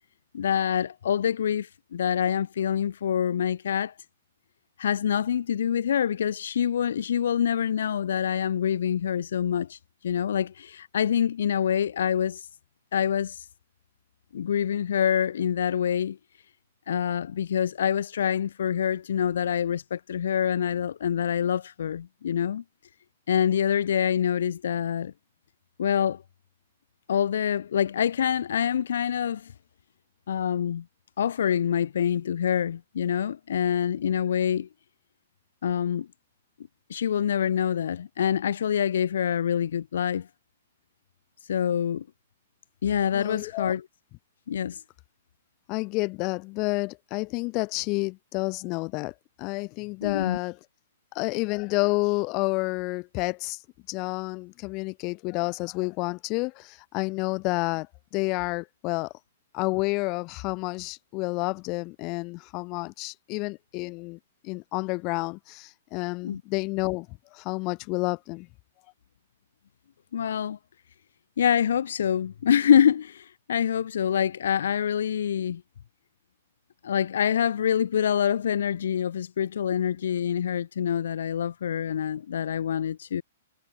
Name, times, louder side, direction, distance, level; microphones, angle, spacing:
voice 1, 0.3-3.9 4.8-9.8 10.0-12.5 12.9-13.5 14.3-16.2 16.9-22.6 23.3-25.1 25.8-26.2 27.1-29.5 30.3-30.8 31.2-34.7 35.6-36.1 36.9-40.3 41.5-42.0 42.8-43.8 44.5-44.8 50.0-50.4 66.2-66.4 70.1-70.6 71.4-75.6 76.8-83.2, left 9 dB, 75° left, 0.5 m, -26 dB
voice 2, 43.1-43.7 45.7-50.6 51.1-53.6 53.9-59.1 59.5-68.5, left 26 dB, 30° left, 1.3 m, -30 dB
hypercardioid pair, 150°, 0 cm